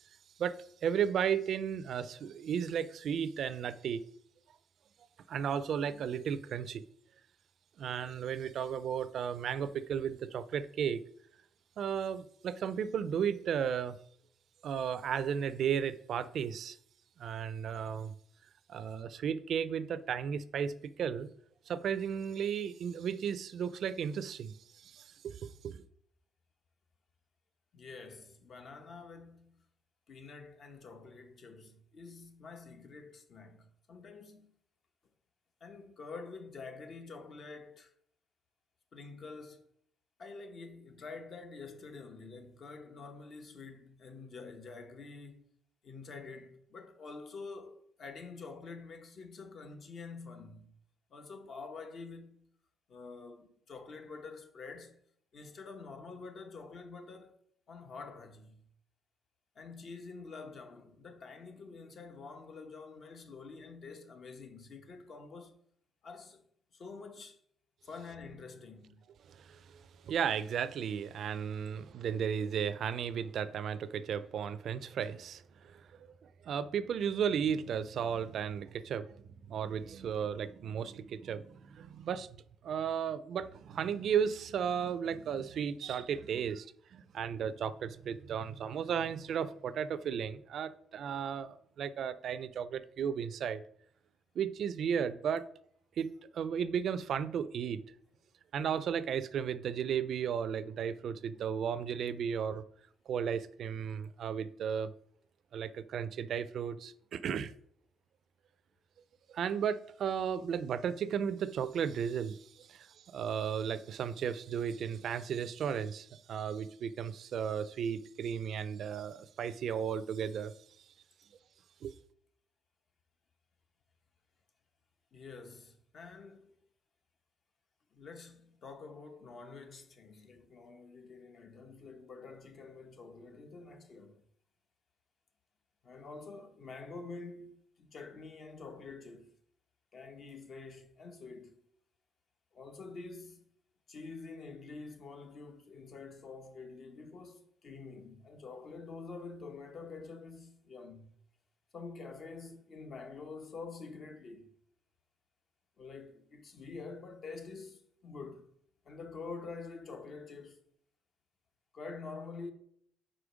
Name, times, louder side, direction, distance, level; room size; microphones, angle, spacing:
voice 1, 0.8-4.0 5.3-6.8 7.8-11.0 11.8-14.0 14.6-16.8 17.2-18.1 18.7-21.3 21.7-25.8 69.3-75.9 76.4-82.3 82.6-93.6 94.4-95.4 96.0-97.8 98.5-102.6 103.1-104.9 105.5-107.5 109.3-120.5 121.8-121.9, right 8 dB, 65° right, 0.4 m, -34 dB
voice 2, 27.7-29.6 30.1-34.5 35.6-37.9 38.9-39.7 40.2-45.4 45.8-50.7 51.1-52.5 52.9-55.0 55.3-57.3 57.7-58.6 59.5-65.6 66.0-66.4 66.7-67.4 67.8-69.0 125.1-126.6 127.9-134.2 135.8-139.3 139.9-141.6 142.5-143.4 143.9-151.1 151.7-154.5 155.8-158.5 158.8-160.6 161.7-162.5, left 4 dB, 55° left, 1.0 m, -47 dB
5.0 x 4.4 x 5.0 m
cardioid pair, 90°, 0 cm